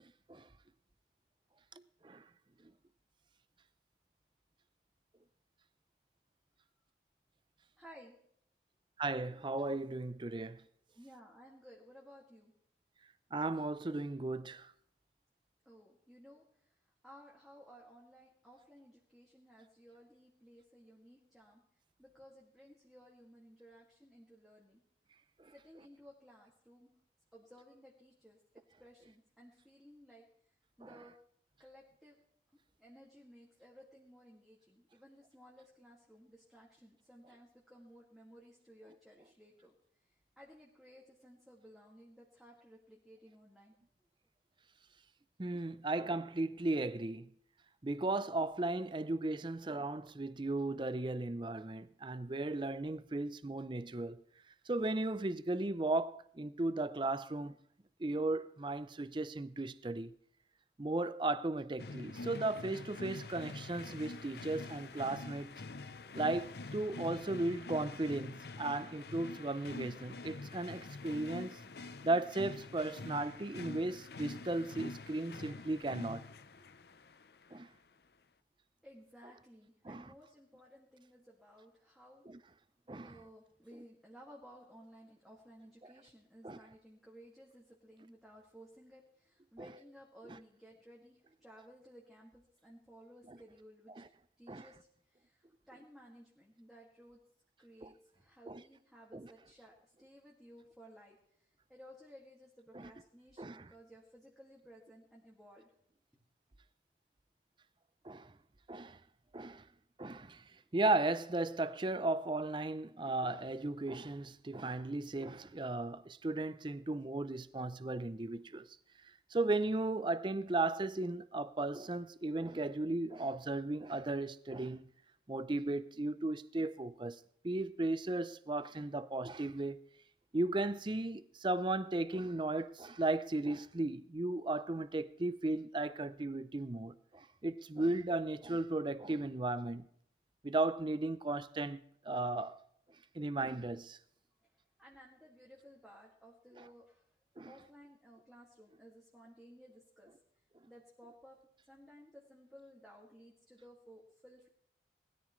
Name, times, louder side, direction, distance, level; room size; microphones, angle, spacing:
voice 1, 7.8-8.1 10.9-12.5 15.7-16.7 17.0-21.6 22.0-24.8 25.5-26.9 27.3-28.4 28.8-30.3 30.8-31.1 31.6-32.2 32.8-39.7 40.4-43.7 78.8-82.2 83.0-94.1 94.4-97.2 97.6-105.7 144.4-147.1 147.5-150.1 150.6-151.4 151.7-154.5, equal, ahead, 2.1 m, -58 dB
voice 2, 9.0-10.6 13.3-14.7 45.4-47.3 47.8-54.2 54.7-57.5 58.0-60.1 60.8-65.5 66.1-71.6 72.0-76.2 77.5-77.7 79.8-80.1 82.3-82.4 82.9-83.1 86.4-86.6 90.3-90.4 94.0-94.1 94.5-94.7 97.8-97.9 98.5-98.6 99.1-99.3 102.7-102.9 103.4-103.7 108.0-108.3 108.7-109.0 109.3-109.6 110.0-110.4 110.7-118.7 119.3-124.8 125.3-127.2 127.4-129.8 130.3-139.9 140.4-141.8 142.1-142.6 143.1-144.0 147.4-147.5, right 2 dB, 25° right, 0.5 m, -36 dB
sound 1, 61.8-77.6, left 3 dB, 65° left, 0.7 m, -46 dB
20.0 x 13.5 x 3.2 m
head